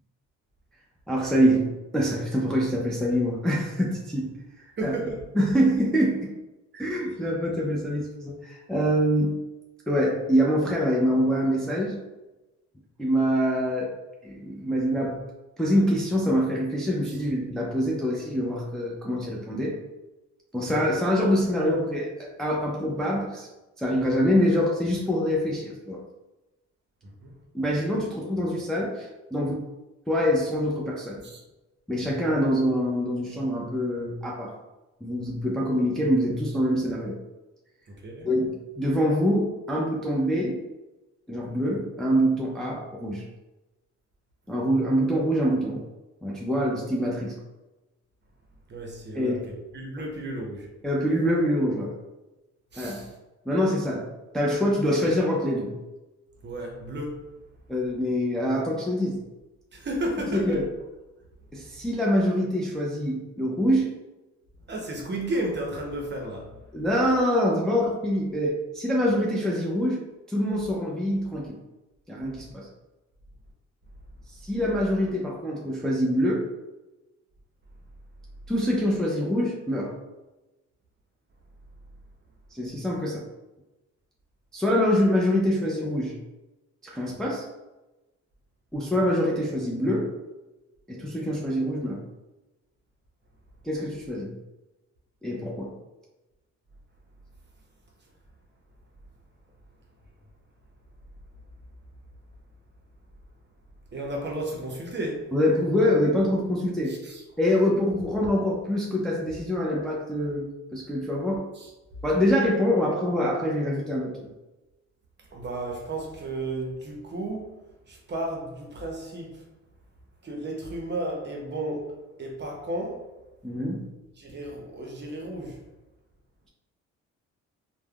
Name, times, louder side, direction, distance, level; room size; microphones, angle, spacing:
voice 1, 1.1-4.3 4.8-4.9 5.3-6.3 6.8-9.4 9.9-12.0 13.0-13.9 14.2-15.2 15.6-19.7 20.5-22.1 22.4-23.5 23.8-26.0 27.5-29.6 30.1-31.2 31.9-34.5 35.0-37.2 38.2-40.6 41.3-43.2 44.5-45.8 46.2-47.4 49.1-49.4 50.8-51.9 52.8-53.1 53.5-54.0 54.3-55.7 57.7-59.2 60.3-60.7 61.5-63.9 66.7-70.0 70.3-71.5 72.1-72.7 74.4-76.5 78.5-79.9 82.5-83.2 84.5-86.2 86.8-87.4 88.7-90.1 90.9-92.0 93.6-94.4 95.2-95.7 105.3-107.0 107.4-111.4 112.0-114.1 123.4-123.8, equal, ahead, 0.4 m, -25 dB
voice 2, 4.8-5.3 6.7-6.9 17.1-17.2 20.6-20.7 27.2-27.4 31.3-31.4 37.9-38.3 48.7-50.7 52.7-53.1 56.4-57.4 59.7-60.6 64.7-66.7 103.9-105.3 106.9-107.2 111.5-111.7 115.3-117.6 117.9-119.4 120.2-123.0 124.2-125.6, right 1 dB, 35° right, 0.7 m, -33 dB
3.3 x 2.1 x 2.3 m
cardioid pair, 90°, 30 cm